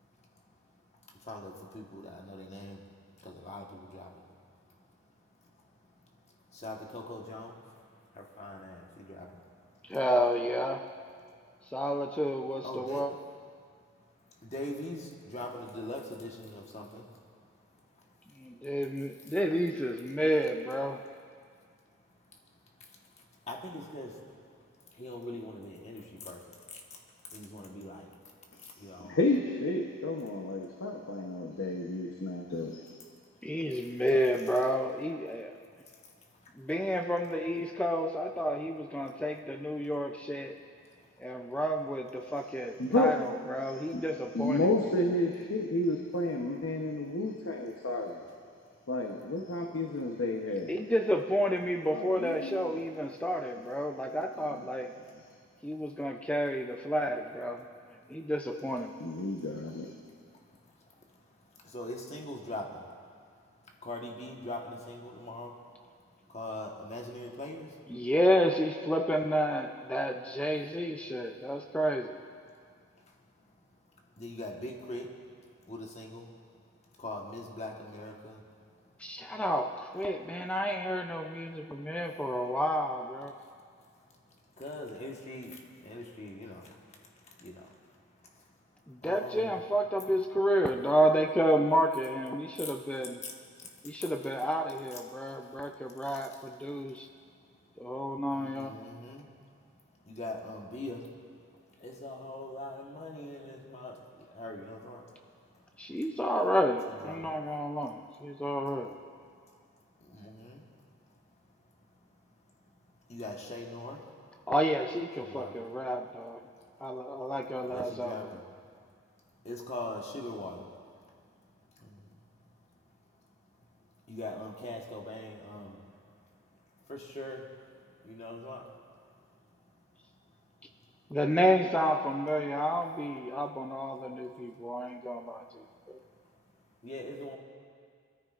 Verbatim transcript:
follow for people that I know their name, because a lot of people drop it. Shout out to Coco Jones, her fine ass, she dropped it. Hell yeah. Solitude, what's oh, the word? Davies dropping a deluxe edition of something. Davies, Davies is mad, bro. I think it's because he don't really want to be an industry person. He just want to be like, you know. He, he, come on, like, stop playing on Davies, man. He's mad, bro. He, uh, being from the East Coast, I thought he was gonna take the New York shit and run with the fucking title, bro. He disappointed. Most of his shit he was playing within in the Wu-Tang side. Like, what confidence they had? He disappointed me before that show even started, bro. Like, I thought, like, he was gonna carry the flag, bro. He disappointed me. He got it. So his singles dropping. Cardi B dropping a single tomorrow called Imaginary Players. Yeah, she's flipping that that Jay-Z shit. That's crazy. Then you got Big Crit with a single called Miss Black America. Shout out Crit, man. I ain't heard no music from him for a while, bro. Cause the industry, industry, you know, you know. Def Jam fucked up his career, dog. They couldn't market him. He should have been, he should have been out of here, bro. Bro could rap, produce, the whole nine, y'all. Mm-hmm. You got um, Bia. It's a whole lot of money in this pot. Her, you know what I'm saying? She's alright. I'm not gonna lie. She's alright. Mm-hmm. You got Shay North. Oh yeah, she can fucking rap, dog. I, I like her last album. It's called Sugar Water. You got um Cass Cobain, um for sure. You know what? The name sound familiar. I don't be up on all the new people. I ain't gonna lie to you. Yeah, it's one.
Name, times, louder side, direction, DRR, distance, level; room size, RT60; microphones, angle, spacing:
voice 1, 1.3-2.8 3.2-4.1 6.5-7.5 8.2-9.3 12.6-13.0 14.4-17.0 23.5-24.1 25.0-26.4 27.3-28.1 28.8-29.1 61.7-62.8 63.8-65.5 66.3-67.7 74.2-75.1 75.7-76.3 77.0-78.4 84.6-85.6 85.8-86.7 87.4-87.7 89.0-89.5 98.3-99.3 100.1-101.0 101.8-104.0 104.3-105.0 107.0-107.3 110.1-110.6 113.1-114.0 115.2-115.5 117.7-118.4 119.4-120.6 124.1-125.8 126.9-127.4 128.0-128.6 136.8-137.4, left 1 dB, 30° left, 0 dB, 1.3 m, -41 dB
voice 2, 9.9-10.8 11.7-13.1 18.4-21.0 33.4-35.5 36.6-40.6 41.2-44.7 50.7-54.9 55.6-57.7 58.1-58.9 67.9-72.2 79.0-83.3 88.9-93.2 93.8-97.1 97.8-98.7 105.8-109.0 114.5-116.4 116.8-118.3 131.1-136.0, equal, 5° left, 3 dB, 0.4 m, -30 dB
voice 3, 28.8-33.0 42.8-43.1 43.6-44.0 44.3-48.2 48.9-50.7 51.8-52.8 54.4-54.7 59.0-59.9, left 2 dB, 75° left, 1 dB, 0.9 m, -31 dB
22.5 x 13.5 x 2.5 m, 2.1 s
head